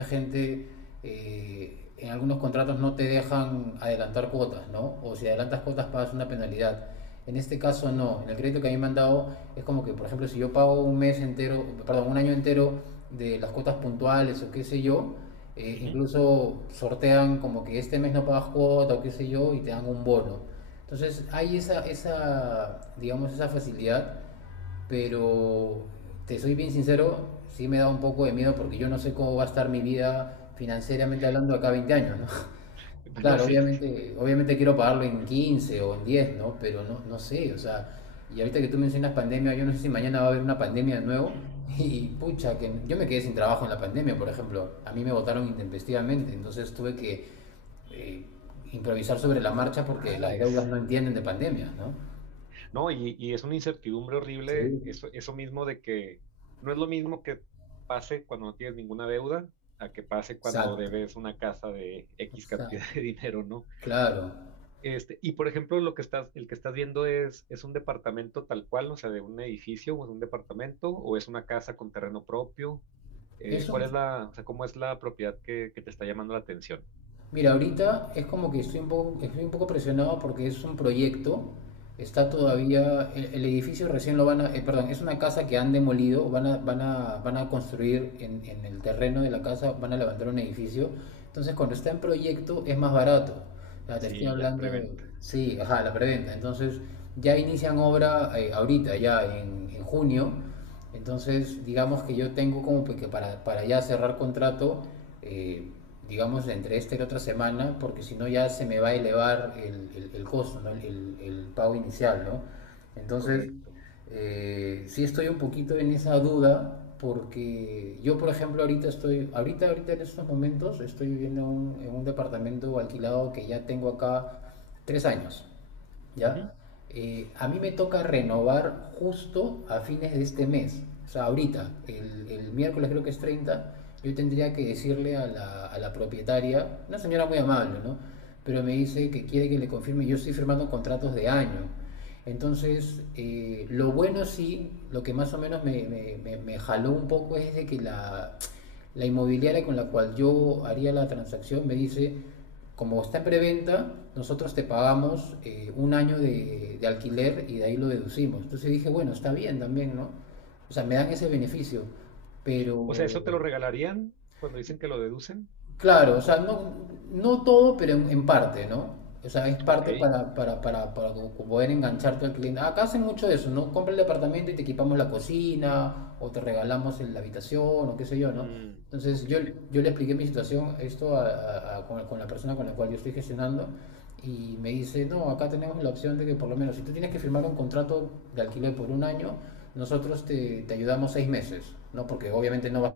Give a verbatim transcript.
gente eh, en algunos contratos no te dejan adelantar cuotas, ¿no? O si adelantas cuotas pagas una penalidad. En este caso no, en el crédito que a mí me han dado es como que, por ejemplo, si yo pago un mes entero, perdón, un año entero de las cuotas puntuales o qué sé yo, eh, incluso sortean como que este mes no pagas cuota o qué sé yo y te dan un bono. Entonces hay esa, esa digamos, esa facilidad, pero te soy bien sincero, sí me da un poco de miedo porque yo no sé cómo va a estar mi vida financieramente hablando acá a veinte años, ¿no? Claro, Lógico. obviamente, obviamente quiero pagarlo en quince o en diez, ¿no? Pero no, no sé, o sea, y ahorita que tú mencionas pandemia, yo no sé si mañana va a haber una pandemia de nuevo y pucha, que yo me quedé sin trabajo en la pandemia, por ejemplo, a mí me botaron intempestivamente, entonces tuve que eh, improvisar sobre la marcha porque las deudas no entienden de pandemia, ¿no? No, y, y es una incertidumbre horrible, Sí, eso, eso mismo de que no es lo mismo que pase cuando no tienes ninguna deuda a que pase cuando exacto, debes una casa de X cantidad exacto, de dinero, ¿no? claro, Este, y por ejemplo, lo que estás, el que estás viendo es, es un departamento tal cual, o sea, de un edificio o es un departamento, o es una casa con terreno propio. Eh, ¿cuál es eso. la, o sea, cómo es la propiedad que, que te está llamando la atención? Mira, ahorita es como que estoy un poco, estoy un poco presionado porque es un proyecto, está todavía, el, el edificio recién lo van a, eh, perdón, es una casa que han demolido, van a, van a, van a construir en, en el terreno de la casa, van a levantar un edificio, entonces cuando está en proyecto es más barato, o sea, te estoy Sí, la hablando, de- preventa. sí, ajá, la preventa, entonces ya inician obra eh, ahorita, ya en, en junio, entonces digamos que yo tengo como que para, para ya cerrar contrato, eh, digamos, entre esta y la otra semana, porque si no ya se me va a elevar el, el- el costo, ¿no? El, el- el pago inicial, ¿no? Entonces, Correcto. eh, sí estoy un poquito en esa duda, porque yo, por ejemplo, ahorita estoy, ahorita, ahorita en estos momentos estoy viviendo en un, en un departamento alquilado que ya tengo acá tres años, Ujú. ¿ya? Eh, a mí me toca renovar justo a fines de este mes, o sea, ahorita, el, el miércoles creo que es treinta, yo tendría que decirle a la, a la propietaria, una señora muy amable, ¿no? Pero me dice que quiere que le confirme, yo estoy firmando contratos de año. Entonces, eh, lo bueno sí, lo que más o menos me, me- me- me jaló un poco es de que la, la inmobiliaria con la cual yo haría la transacción me dice, como está en preventa, nosotros te pagamos eh, un año de, de alquiler y de ahí lo deducimos. Entonces dije, bueno, está bien también, ¿no? O sea, me dan ese beneficio, O sea, ¿eso te lo pero regalarían cuando dicen que lo deducen? claro, o sea, no, no todo, pero en, en parte, ¿no? O sea, es Ok, parte para, para, para, para co- poder engancharte al cliente. Acá hacen mucho de eso, ¿no? Compra el departamento y te equipamos la cocina, o te regalamos el- la habitación, o qué sé yo, ¿no? mm, Entonces, yo, yo le expliqué mi situación, esto a- a- a- con, con la persona con la cual yo estoy gestionando, y me dice, no, acá tenemos la opción de que por lo menos, si tú tienes que firmar un contrato de alquiler por un año, nosotros te, te ayudamos seis meses, ¿no? Porque obviamente no vas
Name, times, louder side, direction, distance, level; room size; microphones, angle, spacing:
voice 1, 0.0-32.9 33.2-47.5 47.9-52.3 54.5-54.9 60.5-60.8 62.6-62.8 63.8-64.5 73.5-73.8 77.3-113.6 114.1-124.6 124.9-125.5 126.2-126.5 126.9-152.4 152.8-162.1 162.5-163.3 165.8-178.6 178.9-192.9, left 5 dB, 65° left, 0.7 m, -27 dB
voice 2, 32.8-33.6 49.9-50.6 52.5-56.2 56.6-57.4 57.9-59.5 59.8-63.9 64.8-72.8 73.4-76.8 82.4-82.6 94.0-95.1 113.2-113.5 126.3-126.5 162.6-164.2 164.4-165.5 169.8-170.0 178.3-178.8 179.3-179.4, right 10 dB, 80° right, 1.1 m, -34 dB
2.8 x 2.2 x 2.5 m
omnidirectional pair, 1.5 m